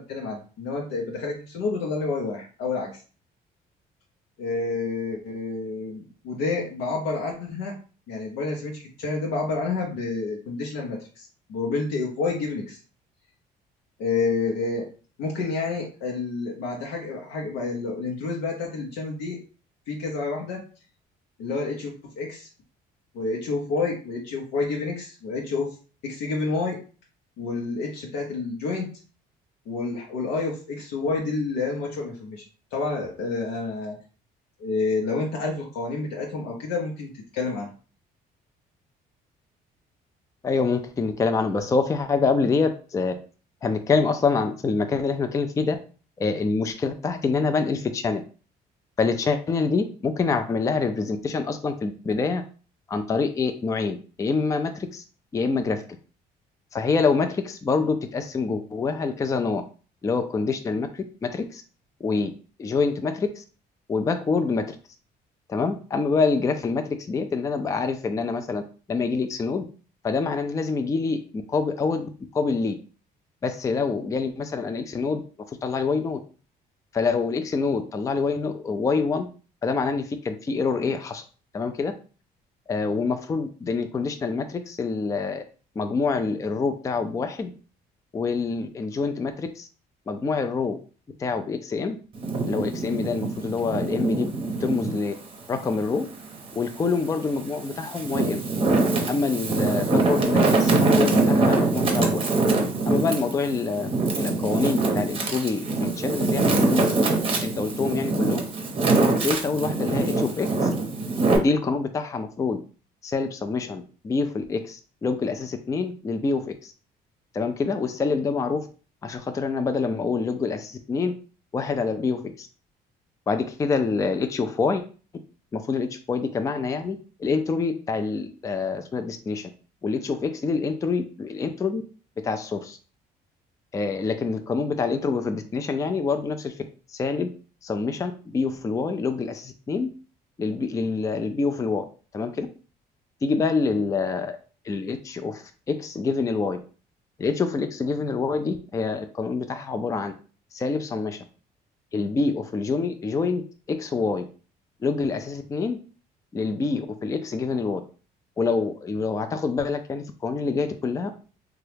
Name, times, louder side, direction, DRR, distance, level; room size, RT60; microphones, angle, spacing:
voice 1, 0.0-3.0 4.4-7.7 8.1-12.8 14.0-14.8 15.2-19.4 19.9-20.6 21.4-22.5 23.1-25.7 26.0-26.8 27.4-28.9 29.7-32.4 32.7-34.0 34.6-37.7, left 3 dB, 85° left, -1 dB, 0.7 m, -29 dB
voice 2, 40.4-43.1 43.6-45.8 46.2-48.2 49.0-52.4 52.9-55.0 55.3-55.8 56.7-59.6 60.0-61.6 62.0-62.3 62.6-63.4 63.9-64.8 65.5-68.6 68.9-69.6 70.0-71.2 71.5-72.8 73.4-75.2 75.6-76.2 76.9-79.3 79.6-81.2 81.5-81.9 82.7-85.4 85.8-87.5 88.1-89.7 90.1-90.8 91.2-92.0 92.5-94.3 94.6-95.1 95.5-96.1 96.5-98.4 99.1-102.3 102.9-103.9 104.2-105.6 106.0-107.0 107.4-108.4 109.0-110.7 111.4-112.6 113.0-116.7 117.3-118.7 119.0-121.1 121.5-122.5 123.3-124.8 125.5-129.5 129.8-131.8 132.2-132.8 133.7-136.5 136.9-137.3 137.6-139.9 140.4-141.8 142.1-142.5 143.2-144.4 144.7-145.4 145.7-146.6 147.2-150.1 150.5-151.2 151.9-153.4 153.7-154.2 154.8-155.8 156.3-157.8 158.4-161.1, left 4 dB, 20° left, 7 dB, 0.3 m, -26 dB
Wind, 92.1-95.0 95.5-96.8 97.4-111.4, right 3 dB, 35° right, 0.7 m, -23 dB
2.9 x 2.2 x 3.3 m, 0.37 s
cardioid pair, 110°, 17 cm